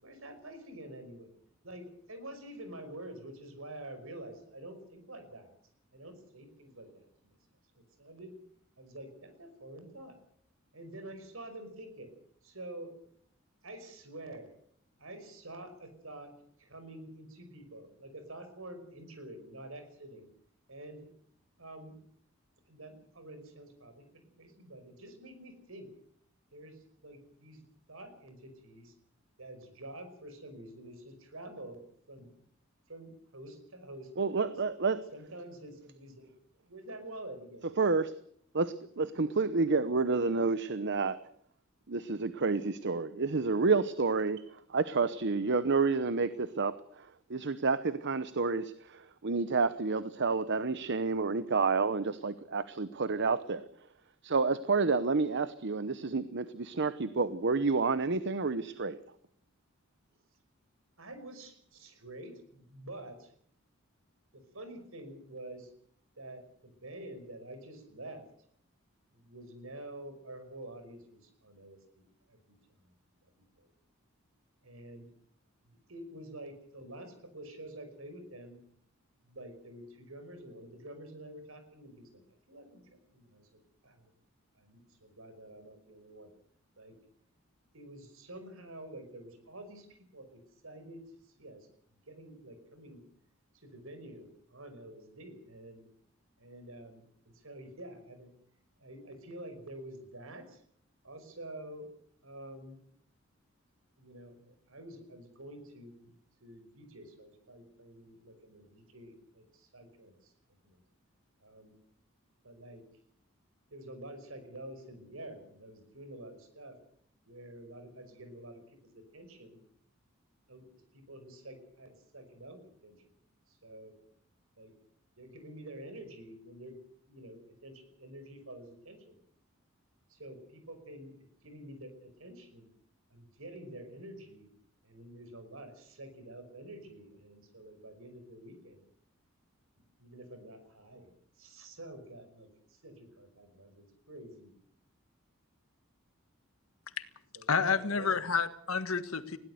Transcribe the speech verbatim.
Where's that life again anyway? Like, it wasn't even my words, which is why I realized I don't think like that. I don't say things like that to myself. So it sounded, I was like, that's a foreign thought. And then I saw them think it. So I swear, I saw a thought coming into people, like a thought form entering, not exiting. And um, that already sounds probably pretty crazy, but it just made me think. There's like these thought entities that's job for some reason is to travel from from host to host. Well, let, let, let's. Sometimes it's music. Where's that wallet? So first, let's let's completely get rid of the notion that this is a crazy story. This is a real story. I trust you. You have no reason to make this up. These are exactly the kind of stories we need to have to be able to tell without any shame or any guile, and just like actually put it out there. So as part of that, let me ask you, and this isn't meant to be snarky, but were you on anything or were you straight? I was straight, but the funny thing was that the band that I just left was now, our whole audience was on L S D every time that we played. And it was like the last couple of shows I played with them, like there were two drummers, and one of the drummers and I were talking, and he's like, I feel like I'm trapped. And I was like, wow, I'm so glad that I'm not the only one. Like, it was somehow, like, there was all these people excited to see us getting, like, coming to the venue on L S D. And, and, um, and so, yeah, I, I feel like there was that. Also, um, you know, I was, I was going to, to D J, so I was probably playing, like, in the D J, like, psytrance. Um, but, like, there was a lot of psychedelics in the air. I was doing a lot of stuff where a lot of times getting a lot of people's attention, people who psych had psychedelic attention. So, like, they're giving me their energy when they're, you know, attention, energy follows attention. So people paying, giving me their attention, I'm getting their energy, and then there's a lot of psychedelic energy. And so, like, by the end of the weekend, even if I'm not high, it's so good. Like, Central Park, it's crazy. So, I, I've never had hundreds of people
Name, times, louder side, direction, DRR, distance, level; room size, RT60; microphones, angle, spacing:
voice 1, 0.0-1.3 1.6-5.6 5.9-7.3 7.8-8.3 8.8-10.2 10.7-12.1 12.4-12.9 13.6-14.5 15.0-16.3 16.6-20.3 20.7-21.1 21.6-22.0 22.7-24.0 24.4-25.9 26.5-27.6 27.9-28.9 29.4-32.3 32.9-34.6 35.1-36.3 36.7-37.7 61.0-63.3 64.3-65.7 66.2-68.3 69.1-72.9 73.2-73.7 74.6-75.1 75.7-78.6 79.2-82.2 82.5-84.1 84.6-86.3 86.8-87.0 87.7-93.0 93.5-95.9 96.4-97.0 97.3-98.3 98.8-100.6 101.0-101.9 102.2-102.8 104.0-110.3 110.6-110.8 111.4-111.8 112.4-112.8 113.7-116.8 117.3-119.6 120.5-120.6 120.9-123.0 123.5-124.0 124.6-124.7 125.2-129.2 130.1-131.1 131.4-132.7 133.1-134.5 134.8-138.8 140.0-144.5 147.3-148.3, right 1 dB, 75° right, 9 dB, 5.4 m, -48 dB
voice 2, 34.2-35.0 37.8-38.1 38.5-41.2 41.9-44.4 44.7-53.6 54.2-59.0, right 4 dB, 60° right, 13 dB, 0.9 m, -29 dB
voice 3, 147.5-149.4, left 5 dB, 85° left, 12 dB, 1.6 m, -29 dB
21.0 x 17.0 x 7.9 m, 0.64 s
head